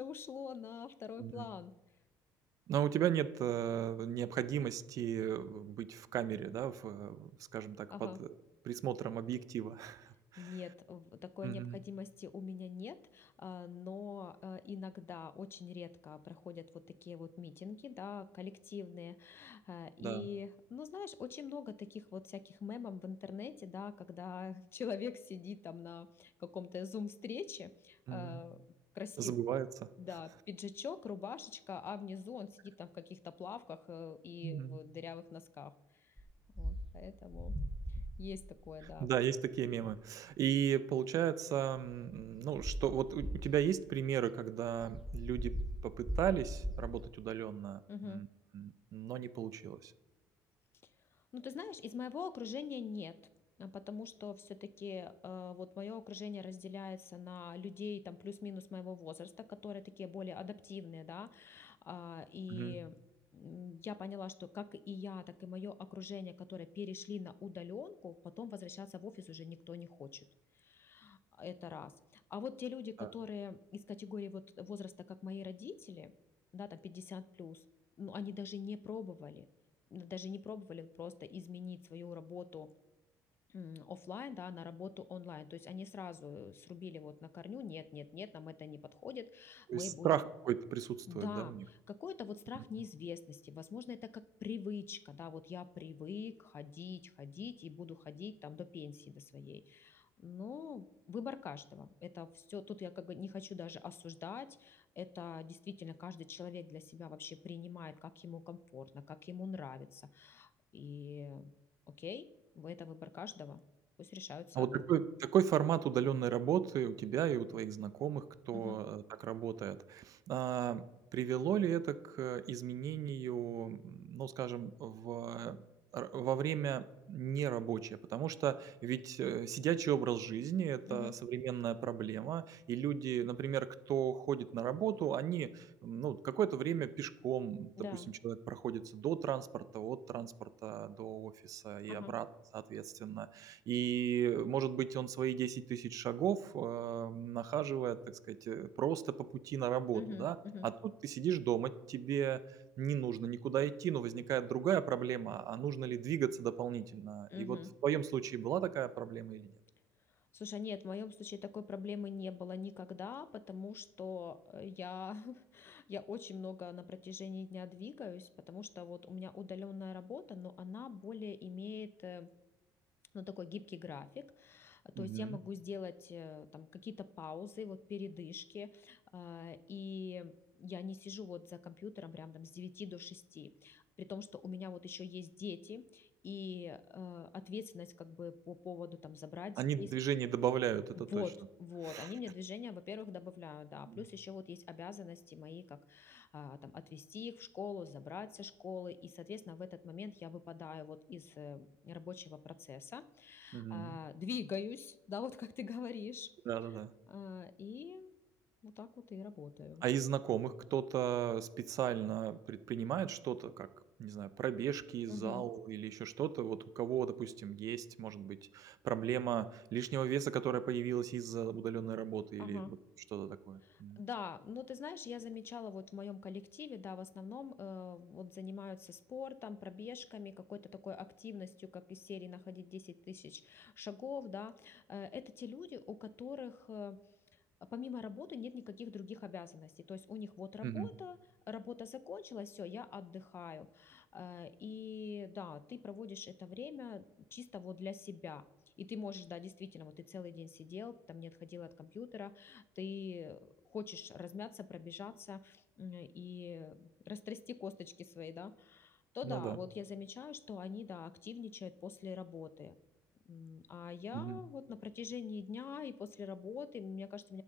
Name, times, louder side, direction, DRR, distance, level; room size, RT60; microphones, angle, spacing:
voice 1, 0.0-1.7 7.9-8.2 10.4-28.6 28.9-29.3 30.0-36.1 36.6-37.6 37.9-39.1 47.9-48.2 51.3-53.2 53.6-63.0 63.3-70.2 70.6-76.1 76.5-77.6 78.0-79.5 79.9-82.7 83.5-90.1 91.1-111.5 111.9-112.3 112.6-113.6 114.0-114.8 118.5-118.8 130.9-131.2 137.8-138.1 141.9-142.2 149.9-150.7 157.3-157.7 160.3-172.3 173.1-180.3 180.6-189.9 191.0-206.3 207.1-208.1 208.6-209.8 215.1-215.5 222.4-222.7 223.6-237.0 237.6-241.2 241.5-248.4 248.8-262.7 263.3-267.4, left 6 dB, 30° left, 15 dB, 0.4 m, -45 dB
voice 2, 2.7-8.3 8.7-10.6 11.4-11.8 20.0-20.3 28.1-28.4 29.2-29.9 34.4-34.8 39.0-45.5 45.8-48.3 48.5-49.9 62.5-62.7 73.0-73.1 89.7-91.6 114.5-120.8 121.1-125.6 125.9-142.3 142.5-148.0 148.3-149.1 149.4-150.4 150.6-152.4 152.8-159.5 175.0-175.4 189.6-191.2 191.9-192.1 193.9-194.0 203.5-204.0 206.5-206.9 209.8-213.7 214.0-222.7 223.1-224.0 240.6-240.9 259.2-259.6 264.1-264.4, right 10 dB, 50° right, 16 dB, 0.5 m, -36 dB
sound 1, 36.2-36.3 36.5-37.0 37.3-39.2 39.9-40.0 41.8-42.2 42.6-43.6 44.7-47.0, equal, ahead, 0.8 m, -40 dB
11.5 x 10.0 x 3.8 m, 1.1 s
cardioid pair, 160°, 7 cm